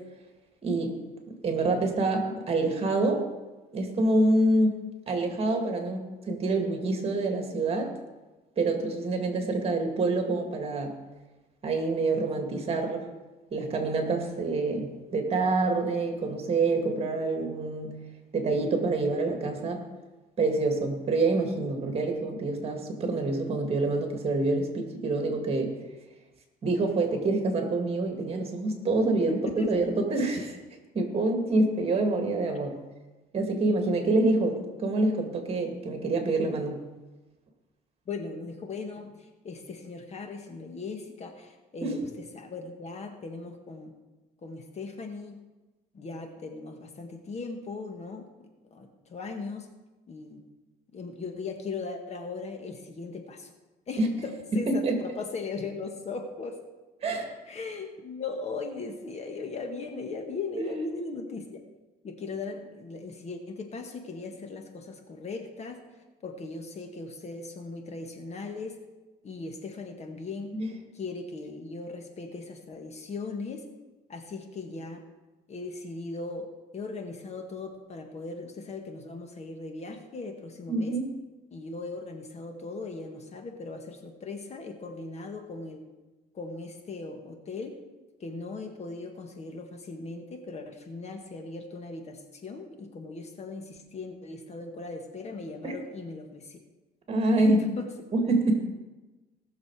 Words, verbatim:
y en verdad está alejado. Es como un alejado para no sentir el bullicio de la ciudad, pero lo suficientemente cerca del pueblo como para ahí medio romantizar las caminatas de, de tarde, conocer, comprar algún detallito para llevar a la casa. Precioso, pero ya imagino, porque Alex Montijo estaba súper nervioso cuando pidió la mano, que se le olvidó el speech, y lo único que dijo fue: ¿te quieres casar conmigo? Y tenía los ojos todos abiertos, abiertos, y fue un chiste, yo me moría de amor. Y así que imaginé, ¿qué les dijo? ¿Cómo les contó que, que me quería pedir la mano? Bueno, nos dijo: bueno, este señor Harry, señora Jessica, eh, usted sabe, bueno, ya tenemos con, con Stephanie, ya tenemos bastante tiempo, ¿no? Ocho años, y yo ya quiero dar ahora el siguiente paso. Entonces a mi papá se le abrieron los ojos. Yo hoy decía, yo ya viene, ya viene, ya viene la noticia. Yo quiero dar el siguiente paso y quería hacer las cosas correctas, porque yo sé que ustedes son muy tradicionales y Stephanie también quiere que yo respete esas tradiciones, así es que ya he decidido, he organizado todo para poder, usted sabe que nos vamos a ir de viaje el próximo mes y yo he organizado todo, ella no sabe, pero va a ser sorpresa, he coordinado con, el, con este hotel que no he podido conseguirlo fácilmente, pero al final se ha abierto una habitación y como yo he estado insistiendo y he estado en cola de espera, me llamaron y me lo ofrecieron. Ay, entonces,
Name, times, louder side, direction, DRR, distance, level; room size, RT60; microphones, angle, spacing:
voice 1, 0.6-1.0 1.3-3.3 3.7-4.8 5.1-7.9 8.6-10.9 11.6-13.1 13.5-17.9 18.3-19.8 20.4-25.7 26.6-29.3 29.7-30.6 30.9-32.8 33.3-36.8 41.8-42.0 54.0-54.1 54.5-54.9 57.0-57.3 70.6-70.7 80.7-81.1 95.6-95.8 97.1-97.6 98.1-98.7, right 2 dB, 35° right, 3 dB, 2.3 m, -26 dB
voice 2, 29.3-29.8 38.1-42.1 42.3-43.9 44.4-45.4 45.9-48.2 48.7-49.7 50.1-50.4 50.9-53.5 53.9-56.6 57.5-61.6 62.0-65.8 66.2-68.8 69.2-70.5 70.9-73.6 74.1-75.0 75.5-76.5 76.7-81.0 81.5-85.8 86.3-87.8 88.2-96.6 97.4-97.9, left 3 dB, 40° left, 4 dB, 1.6 m, -38 dB
18.5 x 6.7 x 4.9 m, 1.2 s
cardioid pair, 110°, 17 cm